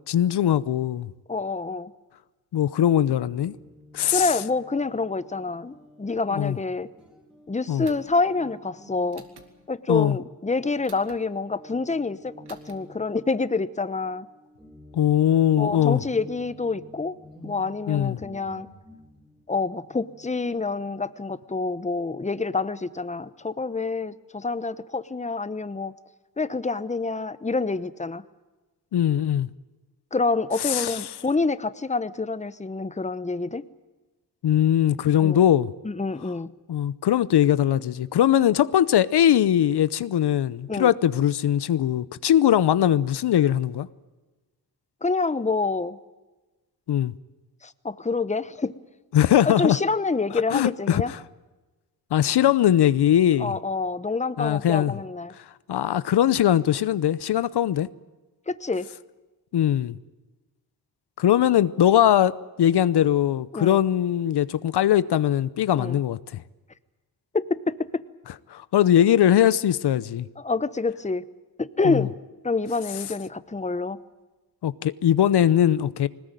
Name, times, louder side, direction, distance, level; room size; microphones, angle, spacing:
voice 1, 0.1-1.1 2.5-3.6 3.9-4.3 6.3-6.6 7.7-7.9 9.9-10.2 14.9-16.0 17.9-18.2 28.9-29.5 30.6-31.0 34.4-35.7 36.7-43.9 46.9-47.1 49.1-49.8 50.5-51.2 52.1-53.5 54.4-55.0 55.7-57.9 59.5-60.0 61.2-66.4 68.5-70.3 71.8-72.1 74.6-76.1, left 11 dB, 80° left, 0.8 m, -21 dB
voice 2, 1.3-1.9 4.1-6.9 7.5-9.3 9.7-14.3 15.6-17.2 17.4-18.7 19.5-25.9 26.4-28.2 30.1-33.6 35.2-35.4 35.8-36.5 40.7-40.9 45.0-46.0 47.6-48.7 49.4-51.1 53.4-55.3 58.5-58.9 63.5-63.8 65.7-66.0 67.3-68.0 70.4-71.2 71.6-72.1 72.4-74.0, left 3 dB, 15° left, 1.0 m, -27 dB
Guitar, 3.0-10.7 11.0-21.5, left 1 dB, ahead, 4.3 m, -50 dB
sound 1, 7.8-8.2 9.1-9.5 10.8-11.2 12.5-12.8, right 6 dB, 75° right, 2.6 m, -49 dB
21.0 x 19.5 x 9.1 m
cardioid pair, 75°, 40 cm